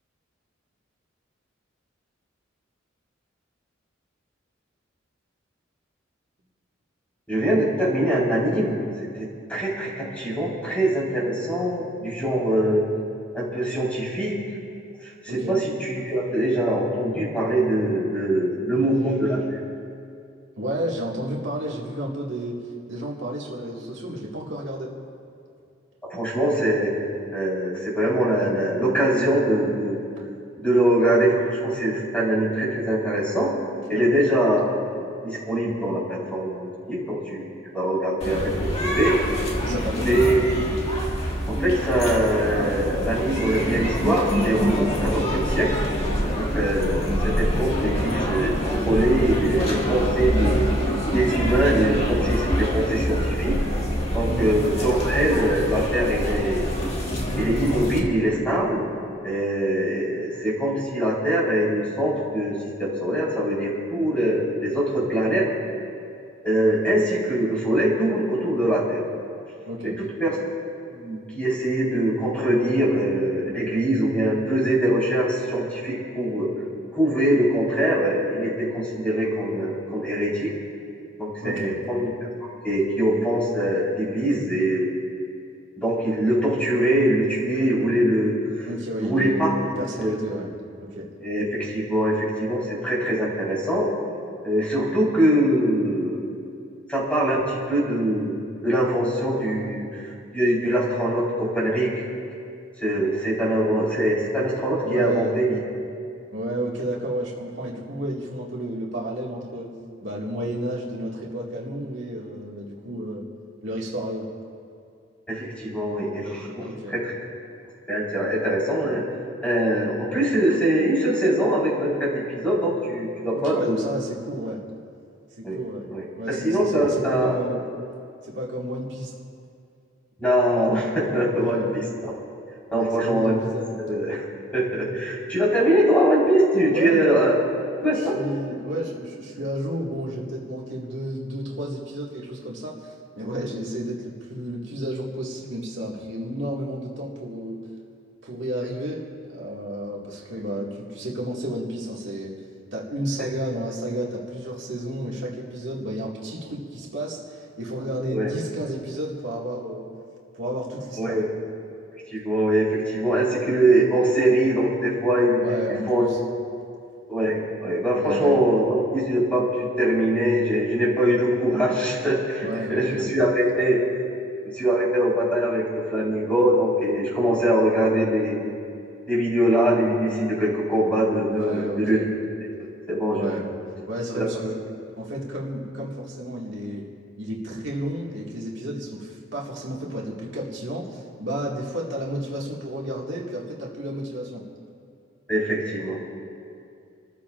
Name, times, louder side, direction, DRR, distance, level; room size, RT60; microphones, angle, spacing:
voice 1, 7.3-8.8 9.1-12.9 13.3-14.3 15.2-19.6 26.1-26.9 27.3-30.0 30.6-33.5 33.9-37.5 37.7-39.2 40.0-40.4 41.5-45.7 46.3-53.6 54.1-56.7 57.3-58.9 59.2-65.5 66.4-69.0 69.8-69.9 70.2-70.3 70.9-76.5 76.9-80.5 81.2-82.1 82.6-84.9 85.8-88.7 89.0-89.5 90.0-90.2 91.2-93.9 94.4-96.3 96.9-100.1 100.3-102.0 102.8-105.6 115.3-117.1 117.9-119.0 119.4-123.8 125.4-125.6 125.9-127.4 130.2-131.8 132.7-133.4 133.8-134.2 134.5-137.3 137.8-138.2 158.1-158.3 161.0-161.2 162.1-165.4 165.9-166.1 167.1-173.8 174.5-178.4 179.1-182.0 182.4-182.6 182.9-183.3 184.1-184.3 195.3-196.0, right 1 dB, 5° left, -6 dB, 4.4 m, -23 dB
voice 2, 15.3-15.6 20.6-22.6 22.9-24.9 33.9-34.1 39.6-40.2 54.3-54.5 69.7-70.0 81.4-81.8 88.7-90.5 90.8-91.1 104.8-105.3 106.3-109.7 110.0-113.2 113.6-114.3 116.6-116.9 123.3-124.6 125.4-125.9 126.1-127.6 128.2-129.1 131.3-131.7 132.7-133.8 136.6-137.1 137.9-147.6 148.2-149.0 149.3-152.3 152.7-159.9 160.3-161.2 165.4-166.2 167.9-168.4 172.4-173.1 181.3-182.1 183.1-183.5 183.9-184.6 185.0-186.9 187.2-194.4, equal, 65° right, -4 dB, 2.1 m, -31 dB
sound 1, 38.2-58.0, equal, 30° left, 2.0 m, -25 dB
28.0 x 14.5 x 2.6 m, 2.4 s
head